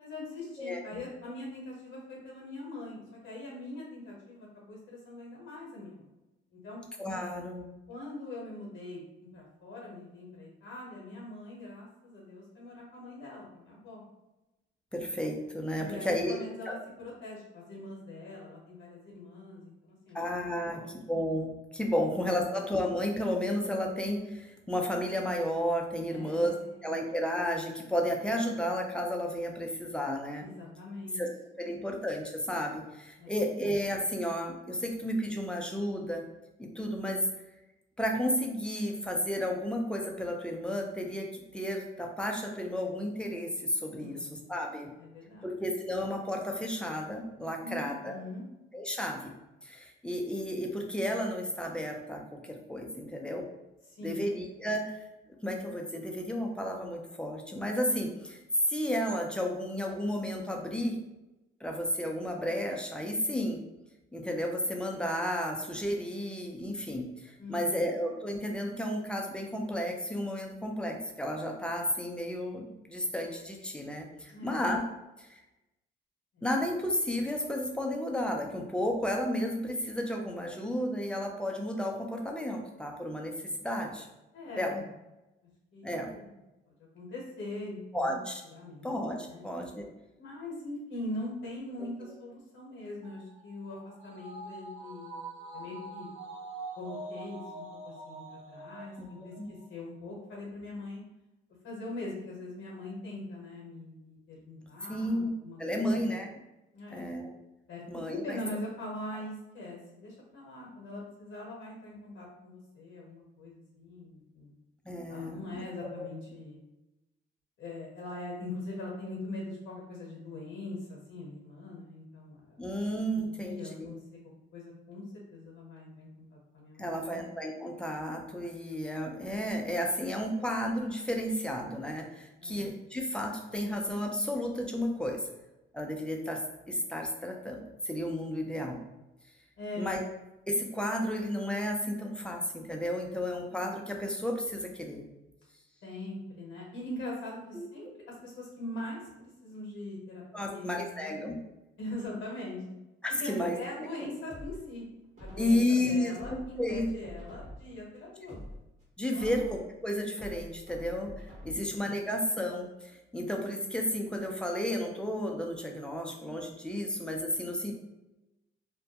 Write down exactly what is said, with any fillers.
Mas eu desisti, É. aí a a minha tentativa foi pela minha mãe, só que aí a minha tentativa acabou estressando ainda mais a minha mãe. Então, Claro. quando eu me mudei, vim pra fora, me vim pra Itália, minha mãe, graças a Deus, foi morar com a mãe dela, com a minha avó. Perfeito, né, E porque aí pelo aí menos ela se protege com as irmãs dela, ela tem várias irmãs, então assim, é muito Ah, bom. que bom, que bom. Com relação à tua mãe, pelo menos ela tem uma família maior, tem irmãs É. que ela interage, que podem até ajudá-la caso ela venha precisar, né. Isso é Exatamente. super importante, sabe. É Eh eh, verdade. assim, ó, eu sei que tu me pediu uma ajuda e tudo, mas pra conseguir fazer alguma coisa pela tua irmã, teria que ter da parte da tua irmã algum interesse sobre isso, Uhum. sabe. É verdade. Porque senão é uma porta fechada, lacrada, Uhum. sem chave. E e e porque ela não está aberta a qualquer coisa, entendeu. Sim. Deveria como é que eu vou dizer, deveria é uma palavra muito forte, mas assim, se ela de algum em algum momento abrir pra você alguma brecha, aí sim, entendeu, você mandar, sugerir, enfim. Mas, Uhum. eh, eu tô entendendo que é um caso bem complexo e um momento complexo, que ela já tá, assim, meio distante de ti, né. É. Mas nada é impossível e as coisas podem mudar, daqui um pouco ela mesmo precisa de alguma ajuda e ela pode mudar o comportamento, tá, por uma necessidade É, dela. acho que É. pode acontecer, enfim, Pode, futuramente, pode, né. pode. Mas enfim, não tem muita solução mesmo, eu acho que o afastamento ele eu meio que coloquei isso um pouco, assim, pra trás, tentei Uhum. esquecer um pouco, falei pra minha mãe pra fazer o mesmo, que às vezes minha mãe tenta, né, me me perguntar Sim, alguma ela é mãe, coisa. né. É, É, até fico com mãe vai pena, mas eu ser falo: "Ai, esquece, deixa pra lá, quando ela precisar ela vai entrar em contato com você", alguma coisa assim, enfim. Ela não É. é exatamente eh, ela é inclusive ela tem muito medo de qualquer coisa de doença, assim, a minha irmã, né, então, eh, Hum, um dia entendi. acontecer qualquer coisa, com certeza ela vai entrar em contato com a minha Ela vai mãe. entrar em contato e é é é assim, é um quadro diferenciado, né, É. que de fato tem razão absoluta de uma coisa, ela deveria estar estar se tratando, seria o mundo ideal. É. Mas esse quadro ele não é, assim, tão fácil, entendeu. Então é um quadro que a pessoa precisa querer. Sempre, né. E engraçado que sempre as pessoas que mais precisam de São as que terapia, mais negam. assim exatamente. As Porque que mais é a negam. doença em si, a doença dela Isso, impede perfeito. ela de ir à terapeuta. De de ver Pronto. qualquer coisa diferente, entendeu. Existe uma negação. Então por isso que, assim, quando eu falei, eu não tô dando diagnóstico, longe disso, mas assim, no sen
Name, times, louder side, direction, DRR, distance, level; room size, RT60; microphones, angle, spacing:
voice 1, 0.0-6.1 6.5-6.8 7.9-14.0 15.7-20.2 20.6-20.9 22.0-22.5 26.1-26.9 30.4-31.2 31.5-31.9 33.2-33.3 43.9-44.5 45.0-45.5 47.6-48.4 53.9-54.4 67.4-67.9 74.3-74.7 76.3-76.5 84.3-84.8 85.7-86.4 86.7-88.2 88.5-89.5 90.2-95.1 95.5-96.1 96.8-101.0 101.6-106.1 106.7-107.1 107.7-107.8 108.1-114.5 115.1-116.6 117.6-122.6 123.1-123.9 124.5-125.0 125.3-127.2 132.4-132.7 139.6-139.9 145.8-151.2 151.8-152.6 153.2-154.8 155.2-158.6 159.1-159.5 161.5-161.7, left 2 dB, 75° left, -3 dB, 0.8 m, -42 dB
voice 2, 7.0-7.7 14.9-16.4 16.7-16.8 20.1-20.8 21.1-30.5 31.2-31.3 31.6-36.2 36.6-37.3 38.0-44.9 45.4-48.2 48.7-49.3 49.6-53.5 54.0-55.1 55.4-58.4 58.7-61.0 61.6-63.6 64.1-74.8 75.2-75.4 76.4-84.1 84.6-84.8 85.8-86.1 87.9-88.4 88.8-89.9 91.8-91.9 99.0-99.5 104.9-105.3 105.6-106.3 106.9-107.3 107.9-108.4 114.9-115.6 116.0-116.1 122.6-123.9 126.8-135.3 135.7-136.4 136.7-138.8 139.8-140.0 140.5-145.0 147.5-147.7 150.3-151.4 153.0-154.1 155.4-156.9 159.0-167.7, left 1 dB, 5° left, 1 dB, 0.4 m, -32 dB
sound 1, 93.0-99.7 100.0-100.1, right 2 dB, 80° right, 0.9 m, -45 dB
sound 2, 154.3-155.7 156.2-157.8 158.2-159.7 160.2-161.8 162.2-162.3, equal, 35° right, 1.0 m, -46 dB
2.2 x 2.1 x 2.7 m, 1.0 s
cardioid pair, 90°, 20 cm